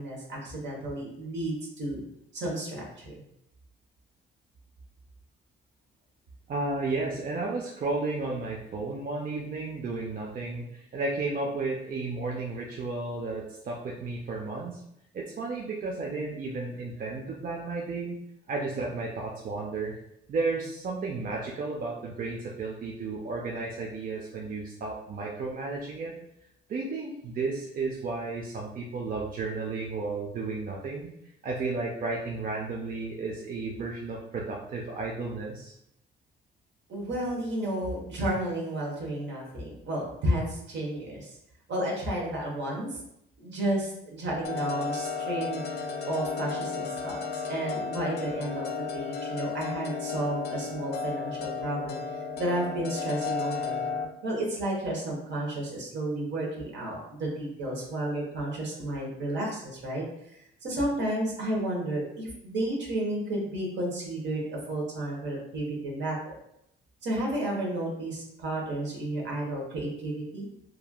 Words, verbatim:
This accidentally leads to some structure. Uh, yes, and I was scrolling on my phone one evening doing nothing, and I came up with a morning ritual that stuck with me for months. It's funny because I didn't even intend to plan my day, I just let my thoughts wander. There's something magical about the brain's ability to organize ideas when you stop micromanaging it. Do you think this is why some people love journaling while doing nothing? I feel like writing randomly is a version of productive idleness. Well, you know, journaling while doing nothing. Well, that's genius. Well, I tried that once, just jotting down a stream of consciousness thoughts. And by the end of the page, you know, I had solved a small financial problem that I've been stressing over. Well, it's like your subconscious is slowly working out the details while your conscious mind relaxes, right? So sometimes I wonder if daydreaming could be considered a full time productivity method. So have you ever noticed patterns in your idle creativity?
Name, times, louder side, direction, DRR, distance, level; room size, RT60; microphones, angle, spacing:
voice 1, 0.0-2.0 2.3-3.2 36.9-41.4 41.7-43.0 43.4-45.6 46.1-47.2 47.5-48.7 48.9-52.0 52.4-53.8 54.2-66.4 67.0-70.5, right 1 dB, 65° right, -2 dB, 1.0 m, -32 dB
voice 2, 6.5-14.8 15.1-18.2 18.5-20.0 20.3-26.2 26.7-31.1 31.4-35.7, right 3 dB, 45° right, -2 dB, 0.5 m, -33 dB
sound 1, 44.4-54.1, left 5 dB, 55° left, 0.4 m, -33 dB
3.1 x 2.3 x 2.2 m, 0.79 s
cardioid pair, 90°, 20 cm